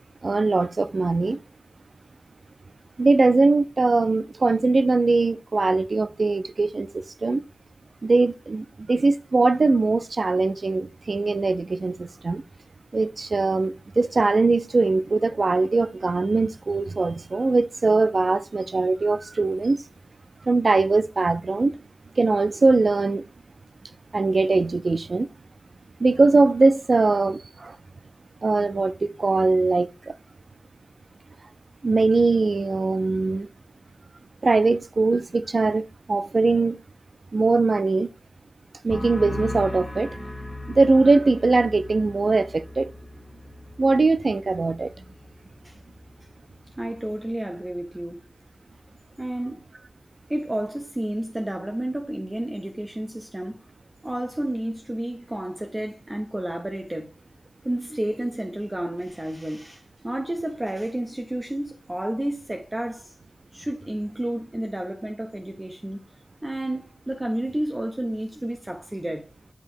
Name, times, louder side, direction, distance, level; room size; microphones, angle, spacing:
voice 1, 0.2-1.4 3.0-7.4 8.0-12.4 12.9-19.8 20.5-21.7 22.2-23.2 24.1-25.3 26.0-27.7 28.4-29.9 31.8-33.5 34.4-36.8 37.3-38.1 38.8-40.1 40.8-42.9 43.8-44.9, right 3 dB, 55° right, 0.4 m, -21 dB
sound 1, 38.9-46.4 46.6-47.2, left 1 dB, 15° left, 1.8 m, -38 dB
voice 2, 46.8-48.3 49.2-49.6 50.3-53.7 54.0-57.2 57.6-63.2 63.5-66.1 66.4-69.3, right 1 dB, 20° right, 0.7 m, -31 dB
8.1 x 2.9 x 4.3 m
wide cardioid pair, 100°, 0 cm